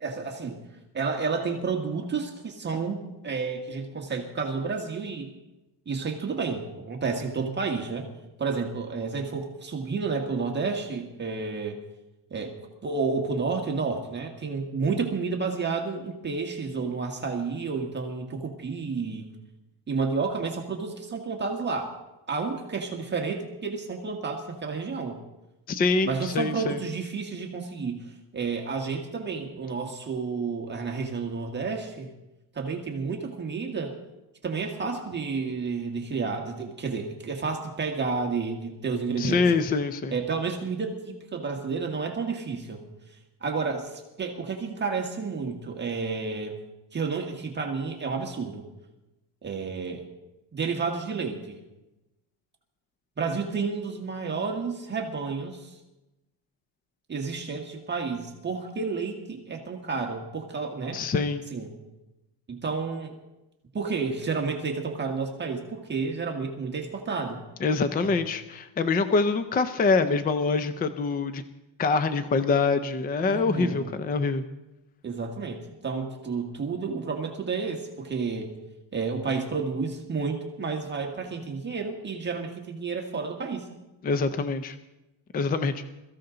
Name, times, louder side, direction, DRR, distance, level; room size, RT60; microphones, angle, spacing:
voice 1, 0.0-0.6 0.9-5.3 5.8-8.1 8.4-11.8 12.3-12.6 12.8-19.3 19.9-21.9 22.3-25.2 26.0-32.1 32.5-33.9 34.4-39.5 40.1-42.8 43.4-46.6 46.9-48.7 49.4-50.0 50.5-51.6 53.2-55.8 57.1-61.0 61.5-61.7 62.5-63.1 63.7-67.4 68.0-68.1 73.3-74.0 75.0-78.5 78.9-83.7, right 4 dB, 25° right, 1 dB, 1.6 m, -31 dB
voice 2, 25.7-26.8 39.2-40.1 60.9-61.4 67.6-71.4 71.8-74.4 84.0-84.8 85.3-85.8, left 4 dB, 20° left, 10 dB, 0.5 m, -25 dB
22.5 x 14.5 x 3.9 m, 0.98 s
cardioid pair, 165°, 46 cm